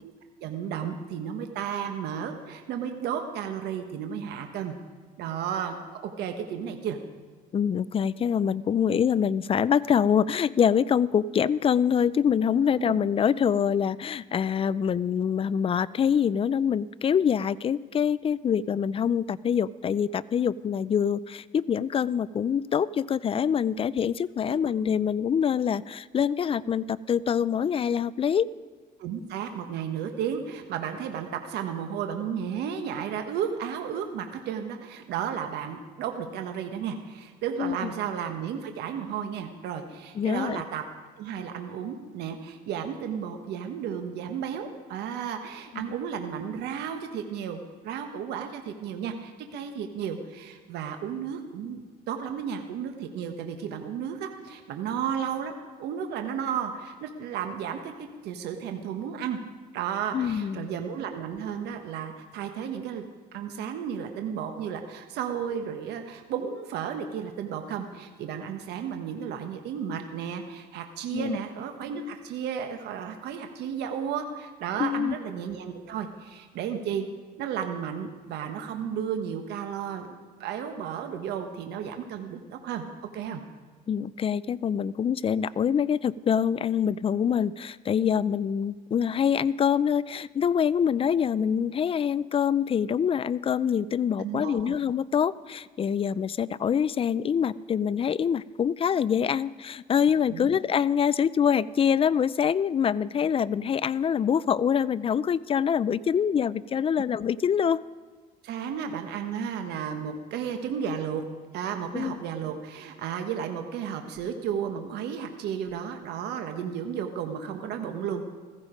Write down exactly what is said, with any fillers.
vận động thì nó mới tan mỡ, nó mới đốt calorie thì nó mới hạ cân. Đó, ok cái điểm này chưa? Ừm, ô chắc là mình cũng nghĩ là mình phải bắt đầu vào cái công cuộc giảm cân thôi, chứ mình hổng thể nào mình đổ thừa là, à, mình mà mệt hay gì nữa đó, mình kéo dài cái cái cái việc là mình hông tập thể dục. Tại vì tập thể dục là vừa giúp giảm cân mà cũng tốt cho cơ thể mình, cải thiện sức khỏe mình thì mình cũng nên là lên kế hoạch mình tập từ từ mỗi ngày là hợp lý. Chính xác, một ngày nửa tiếng mà bạn thấy bạn tập sao mà mồ hôi bạn nhễ nhại ra, ướt áo, ướt mặt hết trơn đó, đó là bạn đốt được calorie đó nghe. Tức là làm Ừm, sao làm miễn phải chảy mồ hôi nghe. Rồi, cái đó là rồi, tập, thứ hai là ăn uống nè, giảm tinh bột, giảm đường, giảm béo, à, ăn uống lành mạnh, rau cho thiệt nhiều, rau củ quả cho thiệt nhiều nha, trái cây thiệt nhiều và uống nước cũng tốt lắm đó nha, uống nước thiệt nhiều tại vì khi bạn uống nước á, bạn no lâu lắm, uống nước là nó no, nó làm giảm cái cái sự thèm thuồng muốn ăn. Đó, rồi ừm, giờ muốn lành mạnh hơn đó là thay thế những cái ăn sáng như là tinh bột, như là xôi rồi á, bún, phở này kia là tinh bột không, thì bạn ăn sáng bằng những cái loại như yến mạch nè, hạt chia ừm, nè, đó, khuấy nước hạt chia, gọi là khuấy hạt chia da ua, đó, ăn ừm. rất là nhẹ nhàng vậy thôi. Để làm chi? Nó lành mạnh và nó không đưa nhiều calo, béo bở đồ vô thì nó giảm cân được tốt hơn, ok không? Ừm, ô chắc là mình cũng sẽ đổi mấy cái thực đơn ăn bình thường của mình, tại giờ mình, ờ, hay ăn cơm thôi. Thói quen của mình đó giờ mình thấy ai ăn cơm thì đúng là ăn cơm nhiều tinh bột Tinh quá thì nó bột. hông có tốt, thì giờ mình sẽ đổi sang yến mạch, thì mình thấy yến mạch cũng khá là dễ ăn. Ờ, nhưng mình cứ thích Ừm. ăn, a, sữa chua hạt chia lắm, bữa sáng mà mình thấy là mình hay ăn nó làm bữa phụ thôi, mình hổng có cho nó làm bữa chính, giờ mình cho nó lên làm bữa chính luôn. Sáng á, bạn ăn á, là một cái trứng gà luộc, à, một cái Ừm, hột gà luộc, à, với lại một cái hộp sữa chua mà khuấy hạt chia vô đó, đó là dinh dưỡng vô cùng mà không có đói bụng luôn.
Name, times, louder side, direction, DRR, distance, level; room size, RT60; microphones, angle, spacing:
voice 1, 0.4-4.7 5.2-7.0 12.8-13.0 24.5-24.6 29.0-40.8 41.2-59.4 59.7-63.0 63.3-77.0 77.4-80.1 80.4-82.8 83.1-83.4 94.2-94.8 100.3-100.5 108.4-111.2 111.5-118.2, right 8 dB, 80° right, 6 dB, 1.3 m, -33 dB
voice 2, 7.5-28.5 37.6-37.9 40.2-40.6 45.7-45.9 60.1-60.7 71.1-71.4 74.8-75.1 83.9-107.8 111.9-112.2, left 8 dB, 35° left, 19 dB, 0.4 m, -25 dB
15.5 x 15.0 x 5.1 m, 1.5 s
cardioid pair, 110°, 17 cm